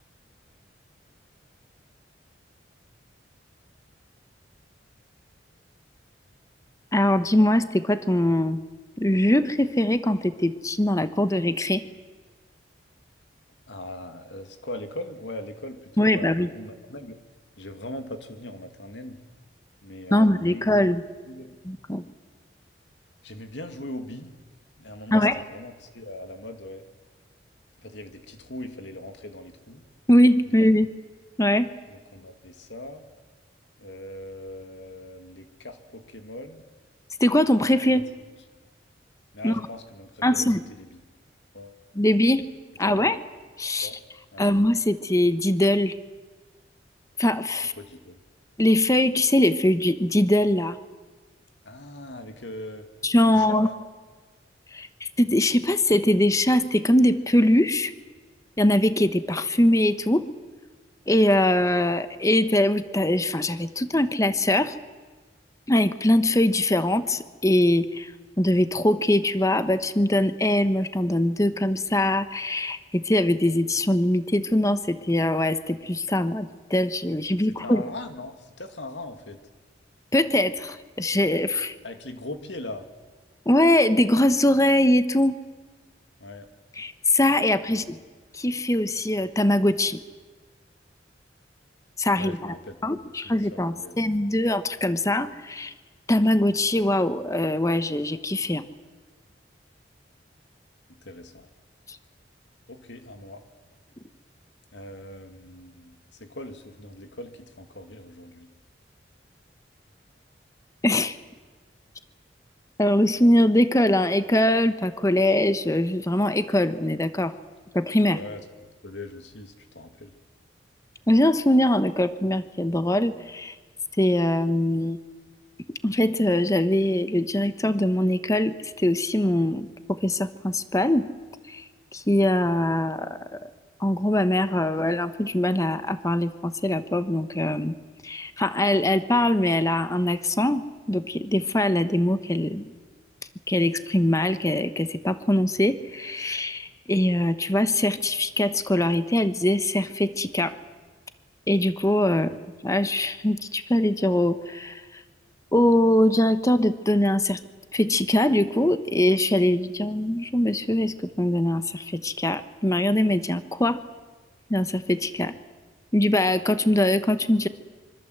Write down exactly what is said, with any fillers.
Alors dis-moi, c'était quoi ton jeu préféré quand t'étais petit dans la cour de récré? Ah, euh, c'est quoi à l'école? Ouais, à l'école plutôt. Oui, bah oui. En maternelle, j'ai vraiment pas de souvenirs en maternelle, mais Non, euh, mais à l'école. D'accord. j'aimais bien jouer aux billes. Et à un Ah moment, c'était ouais? vraiment tu sais, à la mode, ouais. En fait, il y avait des petits trous, il fallait les rentrer dans les trous, Oui, les oui, billes. oui. Ouais. Donc on a fait ça. Euh, les cartes Pokémon. C'était quoi ton préféré? Je me souviens. Mais là, Non, je pense que mon un préféré, seul. c'était les billes. Les billes? Ah ouais? Toi? Ouais. Euh, moi, c'était Diddle. Enfin, C'est pff, quoi, Diddle? les feuilles, tu sais, les feuilles du Diddle, là. Ah, avec euh, du chat? Genre, c'était- je sais pas si c'était des chats, c'était comme des peluches. Il y en avait qui étaient parfumés et tout. Et, euh, et t'as- t'as- enfin, j'avais tout un classeur avec plein de feuilles différentes et on devait troquer, tu vois. Ah bah, tu me donnes elle, moi je t'en donne deux comme ça. Et tu sais, il y avait des éditions limitées et tout. Non, c'était euh, ouais, c'était plus ça, moi. Peut-être, j'ai j'ai C'est pas beaucoup. un rat, non? C'est peut-être un rat en fait. Peut-être. J'ai... Avec les gros pieds là. Ouais, des grosses oreilles et tout. Ouais. Ça, et après, j'ai kiffé aussi euh, Tamagotchi. Ça Ouais, arrive je à me la rappelle fin. Je crois que plus, ça j'étais en ouais. C M deux, un truc comme ça. Tamagotchi, waouh. Euh, ouais, j'ai j'ai kiffé, hein. Intéressant. Ok, à moi. Euh, c'est quoi le souvenir de l'école qui te fait encore rire aujourd'hui? Alors, le souvenir d'école, hein. École, pas collège, euh, juste vraiment école, on est d'accord. Pas primaire. Ouais, ça peut être collège aussi, si tu t'en rappelles. J'ai un souvenir en école primaire qui est drôle. C'est, euh, en fait, euh, j'avais le directeur de mon école, c'était aussi mon professeur principal, qui a, en gros, ma mère, euh, elle a un peu du mal à, à parler français, la pauvre, donc, euh, enfin, elle, elle parle, mais elle a un accent, donc des fois, elle a des mots qu'elle qu'elle exprime mal, qu'elle qu'elle sait pas prononcer. Et euh, tu vois, certificat de scolarité, elle disait Cerfetica. Et du coup, euh, voilà, je me dis, tu peux aller dire au, au directeur de te donner un certificat, du coup. Et je suis allée lui dire, bonjour monsieur, est-ce que vous pouvez me donner un certificat? Il m'a regardé, il m'a dit, un quoi? Un certificat. Il me dit, bah, quand tu me donnes, quand tu me dis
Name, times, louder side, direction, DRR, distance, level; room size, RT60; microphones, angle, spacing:
voice 1, 6.9-8.6 9.0-11.8 16.0-16.5 20.1-21.0 21.6-22.0 25.1-25.4 30.1-30.9 31.4-31.7 37.2-38.0 39.4-39.6 40.2-40.6 41.9-42.4 42.8-43.2 43.6-43.9 44.4-46.0 47.2-47.7 48.6-50.8 53.0-53.7 54.7-57.9 58.6-60.3 61.1-64.7 65.7-68.1 68.4-77.8 80.1-81.8 83.5-85.4 86.8-88.0 88.3-90.0 92.0-92.5 92.8-95.7 96.1-98.6 101.9-102.0 110.8-111.2 112.8-117.3 117.7-118.2 121.1-123.6 124.0-125.0 125.8-131.1 131.5-133.5 133.8-137.7 138.0-142.7 143.5-150.6 151.5-152.3 152.6-155.0 155.5-157.4 157.7-163.8 164.5-165.3 165.9-167.5, left 1 dB, 20° left, 11 dB, 1.0 m, -22 dB
voice 2, 13.7-17.2 17.6-19.2 19.8-20.7 21.3-21.6 23.2-24.3 24.8-26.8 27.8-29.8 30.4-30.8 31.9-33.0 33.8-36.6 37.8-38.0 39.3-40.5 40.8-41.0 41.5-42.1 42.8-43.0 43.8-44.0 44.3-44.5 47.8-48.2 51.6-52.9 53.2-53.8 77.6-79.4 81.8-82.9 86.2-86.5 87.7-87.9 92.2-94.1 100.9-101.5 102.7-103.4 104.7-108.5 118.0-118.4 118.8-120.1 152.2-152.4, left 1 dB, 85° left, 7 dB, 2.4 m, -40 dB
25.5 x 25.0 x 8.0 m, 1.4 s
head